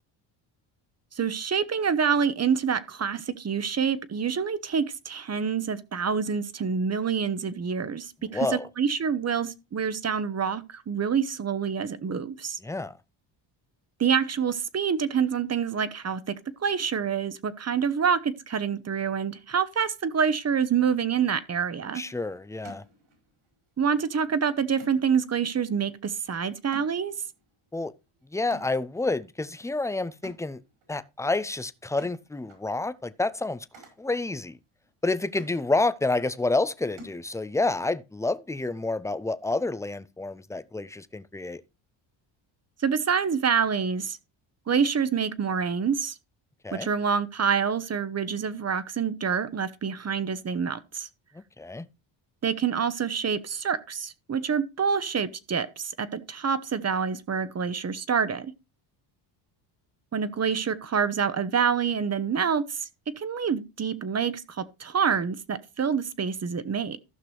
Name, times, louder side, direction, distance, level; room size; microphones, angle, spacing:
voice 1, 1.1-12.6 14.0-16.3 16.6-22.0 23.8-27.1 42.8-44.2 44.7-46.1 46.7-51.1 52.4-58.5 60.1-62.9 63.2-67.0, right 6 dB, 30° right, 1.0 m, -27 dB
voice 2, 8.3-8.7 12.6-12.9 21.9-22.8 27.7-27.9 28.3-30.6 30.9-33.7 34.0-34.6 35.0-41.6 46.6-46.9 51.3-51.9, left 2 dB, 5° left, 0.5 m, -29 dB
sound 1, 21.7-37.8, equal, 75° right, 5.6 m, -54 dB
15.0 x 5.9 x 3.2 m
cardioid pair, 85°, 49 cm